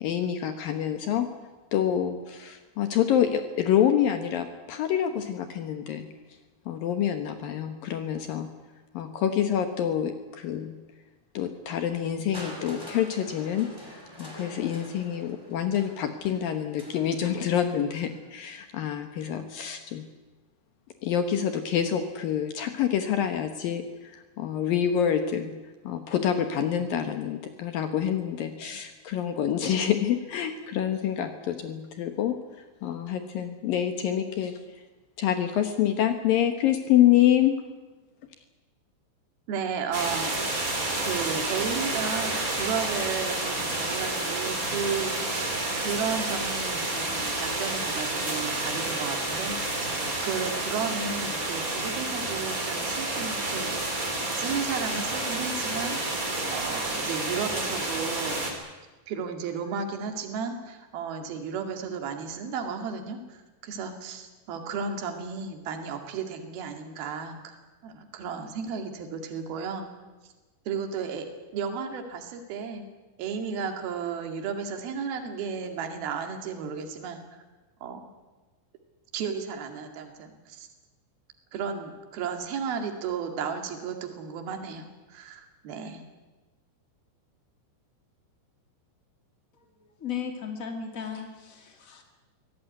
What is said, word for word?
에이미가 가면서 또 어, 저도 롬이 아니라 파리라고 생각했는데 어, 롬이었나 봐요. 그러면서 어, 거기서 또 그 또 다른 인생이 또 펼쳐지는 어, 그래서 인생이 완전히 바뀐다는 느낌이 좀 들었는데 아 그래서 좀 여기서도 계속 그 착하게 살아야지 어, 리워드 어, 보답을 받는다라고 했는데 그런 건지 그런 생각도 좀 들고 어, 하여튼 네 재밌게 잘 읽었습니다. 네 크리스틴님. 네, 어, 그 에이미가 유럽을 가져가니 그 그런 점이 장점을 가지고 다른 것 같아요. 그 그런 그 우리나라도 실제로 쓰는 사람은 쓰긴 했지만 어, 이제 유럽에서도 비록 이제 로마긴 하지만 어, 이제 유럽에서도 많이 쓴다고 하거든요. 그래서 어, 그런 점이 많이 어필이 된 게 아닌가 어, 그런 생각이 들고 들고요. 그리고 또 에, 영화를 봤을 때 에이미가 그 유럽에서 생활하는 게 많이 나왔는지 모르겠지만 어, 기억이 잘 안 나는데 아무튼 그런 그런 생활이 또 나올지 그것도 궁금하네요. 네. 네, 감사합니다.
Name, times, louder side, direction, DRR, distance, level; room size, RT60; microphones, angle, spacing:
voice 1, 0.0-1.3 1.7-6.1 6.7-8.5 8.9-10.8 11.3-13.7 14.2-20.0 21.0-25.5 25.8-32.4 32.8-34.5 35.2-37.6, left 10 dB, 70° left, 7 dB, 2.3 m, -27 dB
Crushing, 12.3-18.2 19.2-19.3, equal, 5° left, 4.2 m, -45 dB
voice 2, 39.5-40.4 41.0-49.6 50.2-53.8 54.3-56.0 56.5-58.4 59.1-67.5 67.8-69.9 70.7-71.3 71.5-72.9 73.2-77.2 77.8-78.1 79.1-80.7 81.5-86.0, right 6 dB, 60° right, 5 dB, 3.8 m, -33 dB
sound 1, 39.9-58.5, right 2 dB, 20° right, 3.4 m, -30 dB
voice 3, 90.0-92.0, left 7 dB, 50° left, 4 dB, 0.9 m, -35 dB
23.0 x 17.5 x 9.5 m, 1.2 s
omnidirectional pair, 5.5 m